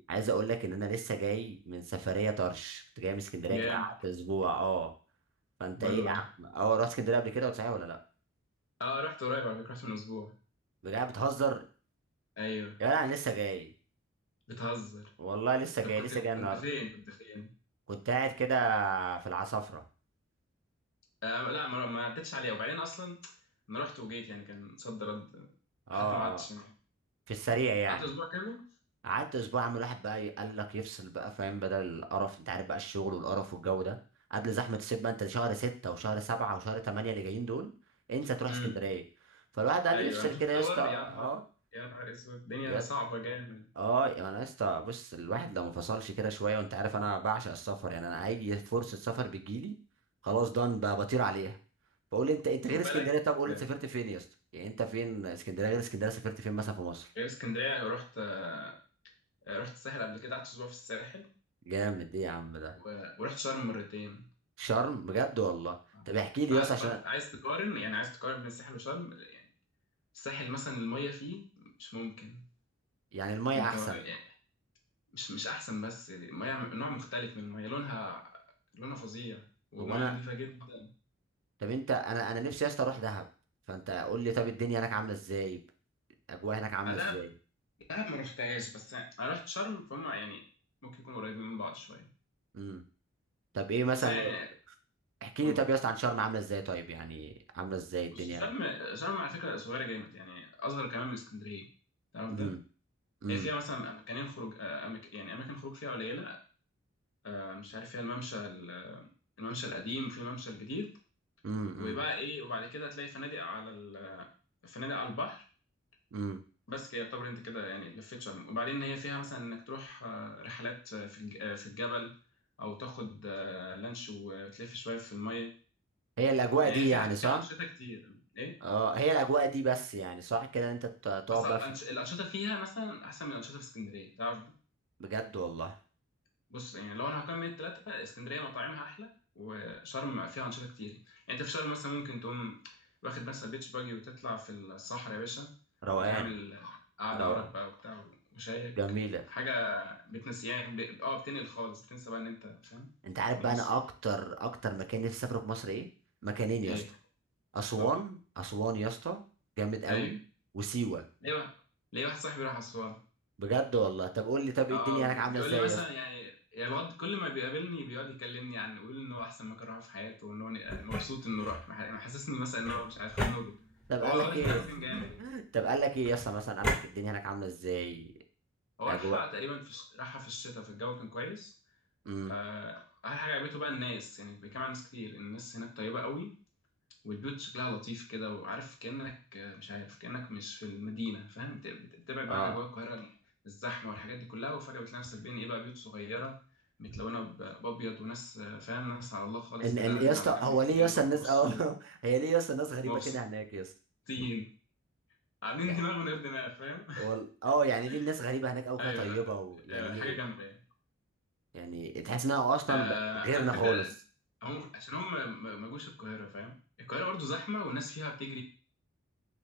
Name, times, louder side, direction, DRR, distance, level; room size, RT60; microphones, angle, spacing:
voice 1, 0.0-4.9 5.6-6.2 6.5-8.0 10.8-11.6 12.8-13.7 15.2-16.6 17.9-19.8 25.9-26.4 27.3-28.1 29.0-34.0 34.3-37.7 38.1-39.0 39.5-41.4 42.7-42.8 43.8-49.7 50.2-51.6 52.1-54.2 54.5-57.1 61.7-62.7 64.6-65.8 66.1-67.0 73.1-74.1 79.8-80.1 81.6-83.2 83.7-85.6 86.3-87.3 92.5-92.8 93.5-94.3 95.2-98.5 102.3-102.6 103.2-103.5 111.4-112.0 116.1-116.4 126.2-127.4 128.6-131.6 135.0-135.7 145.8-146.3 147.1-147.4 148.8-149.2 153.0-155.9 156.2-156.8 157.5-159.2 159.6-160.2 160.5-161.1 163.4-165.8 173.9-178.1 178.9-179.2 182.1-182.3 192.3-192.6 199.6-203.7 205.7-205.8 207.0-210.2 211.5-213.0 213.2-213.8, right 5 dB, 75° right, 8 dB, 0.4 m, -32 dB
voice 2, 3.5-3.9 5.7-6.2 8.8-10.3 12.4-12.8 14.5-15.1 15.8-17.5 21.2-23.2 23.7-25.5 25.9-26.7 27.9-28.6 38.5-38.8 39.9-41.3 41.7-43.7 47.0-47.1 52.7-53.1 53.5-53.7 57.2-58.8 59.4-61.3 62.8-64.3 65.9-66.1 66.5-69.4 70.1-71.4 71.8-72.4 73.5-74.2 75.1-78.2 78.7-79.4 79.7-80.9 86.8-87.2 87.9-90.4 90.8-92.1 94.0-94.5 95.4-95.6 98.1-101.7 102.1-102.5 103.3-106.4 107.2-109.1 109.4-111.0 111.8-114.3 114.6-115.4 116.7-122.1 122.6-125.5 126.6-128.6 131.3-134.5 136.5-139.1 139.4-142.6 143.0-145.5 146.0-148.7 149.3-152.9 153.4-153.7 156.6-156.9 157.8-157.9 159.9-160.1 161.2-161.5 161.9-163.0 164.7-173.5 174.0-175.2 178.8-181.5 182.3-186.3 187.0-193.1 193.4-196.4 196.8-201.6 202.8-203.2 204.1-204.5 205.4-207.1 207.9-208.0 208.8-209.2 209.7-210.5 212.7-213.9 214.4-218.4, left 2 dB, 80° left, 4 dB, 0.8 m, -38 dB
sound 1, 170.7-171.6 172.6-173.9 174.4-175.3 176.0-176.8, equal, 5° left, 0.4 m, -36 dB
3.2 x 2.6 x 3.4 m, 0.37 s
head